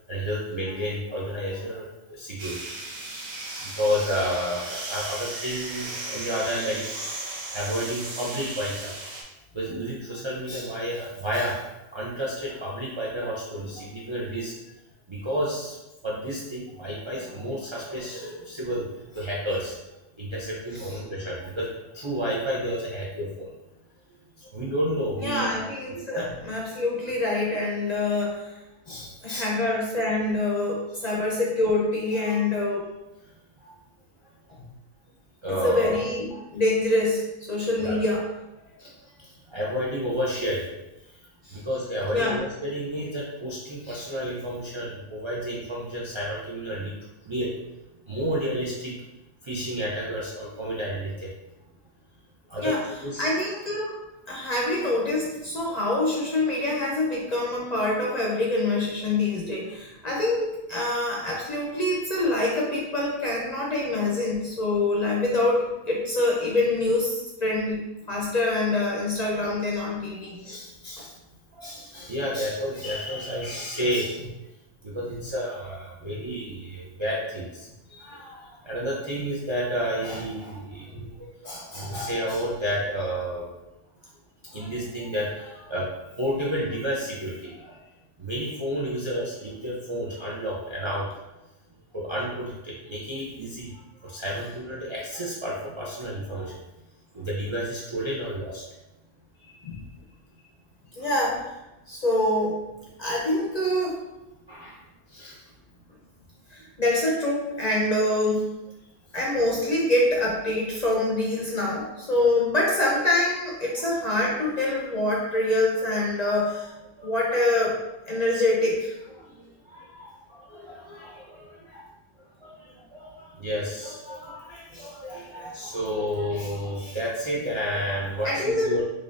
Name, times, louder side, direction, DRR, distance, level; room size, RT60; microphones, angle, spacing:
voice 1, 0.1-2.6 3.6-8.9 9.5-11.6 11.9-14.5 15.1-15.8 16.0-18.9 19.1-19.8 20.2-23.5 24.4-25.5 25.9-26.3 28.9-29.5 31.0-31.1 32.1-32.4 33.6-33.7 35.4-36.4 37.8-38.0 38.7-40.7 41.5-46.9 47.2-47.5 48.1-49.0 49.4-51.3 52.5-52.8 53.0-53.3 55.7-55.8 69.2-69.3 70.4-71.1 71.5-74.2 74.8-83.5 84.4-87.8 88.2-91.1 91.9-96.6 97.1-98.6 99.4-99.8 104.5-104.8 105.1-105.4 113.8-113.9 117.0-117.1 118.1-118.3 119.2-121.8 122.4-128.8, equal, 35° right, -5 dB, 0.4 m, -31 dB
sound 1, 2.4-9.2, right 2 dB, 90° right, 1.3 m, -36 dB
voice 2, 25.2-28.6 28.9-32.9 35.6-38.2 41.4-41.6 42.1-42.4 52.6-52.8 53.2-54.0 54.3-70.4 71.0-71.1 80.9-81.1 81.8-82.0 99.6-99.8 101.0-101.6 101.9-102.6 103.0-104.0 106.5-108.5 109.1-116.7 117.0-117.8 118.1-118.9 128.2-128.8, left 2 dB, 45° left, -4 dB, 0.6 m, -25 dB
4.9 x 2.5 x 2.5 m, 0.97 s
omnidirectional pair, 1.3 m